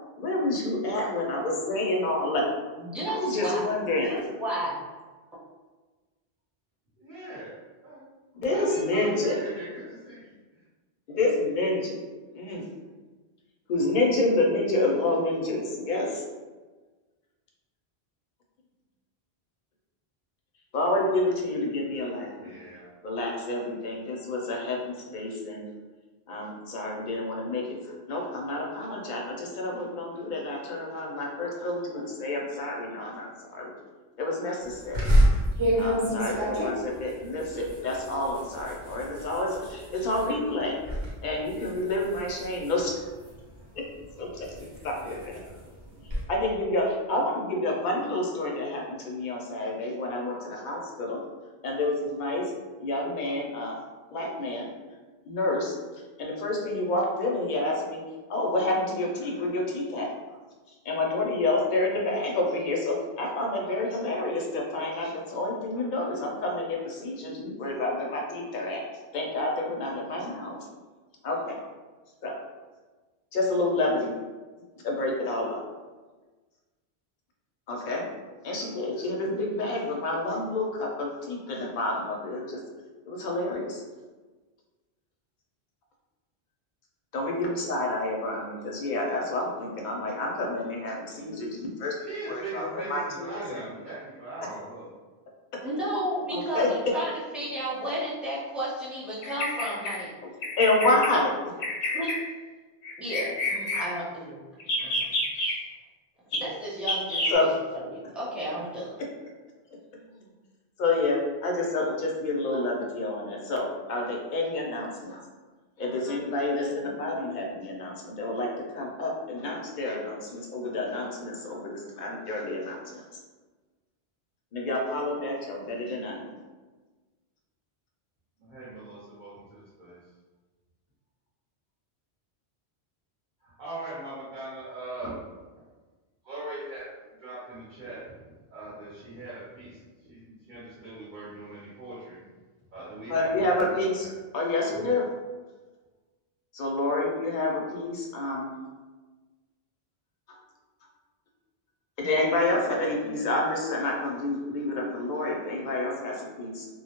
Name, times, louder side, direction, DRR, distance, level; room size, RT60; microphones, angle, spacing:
voice 1, 0.2-2.5 3.1-4.1 8.3-9.4 11.1-12.0 12.3-12.7 13.7-16.2 20.7-22.5 23.0-25.7 26.3-33.7 34.2-35.1 35.7-40.8 41.2-43.0 43.7-43.9 44.2-44.6 44.8-45.4 46.3-51.2 51.6-52.5 52.8-53.8 54.1-54.7 55.3-55.8 56.2-58.0 58.3-60.1 60.8-68.8 69.1-70.7 71.2-71.6 72.2-72.4 73.3-74.1 74.8-75.6 77.7-78.1 78.4-82.6 83.0-83.8 87.1-93.6 96.3-97.0 100.2-100.3 100.6-101.4 103.7-103.9 107.3-107.5 109.7-110.3 110.8-115.2 115.8-123.0 124.5-126.4 143.1-144.1 144.3-145.1 146.5-148.6 152.0-156.7, left 2 dB, 60° left, -1 dB, 0.6 m, -29 dB
voice 2, 2.8-3.7 4.1-4.8 95.6-100.1 101.9-102.2 103.0-104.4 104.8-105.6 106.3-107.5 107.7-109.0, right 1 dB, ahead, -9 dB, 0.5 m, -33 dB
voice 3, 7.0-8.0 8.5-10.4 22.4-22.9 45.0-45.6 92.0-94.9 128.4-130.0 133.6-135.2 136.2-136.8 137.2-139.8 140.0-142.2 142.7-144.1, right 2 dB, 50° right, -9 dB, 0.8 m, -40 dB
sound 1, 34.9-40.3 40.7-41.1 41.5-43.5 44.0-46.2, equal, 75° right, 1.0 m, -27 dB
Bird vocalization bird call bird song, 99.2-100.0 100.4-101.1 101.6-102.2 102.8-103.8 104.6-105.5 106.3-106.4 106.9-107.4, left 1 dB, 90° left, 0.9 m, -28 dB
2.2 x 2.0 x 2.8 m, 1.3 s
omnidirectional pair, 1.1 m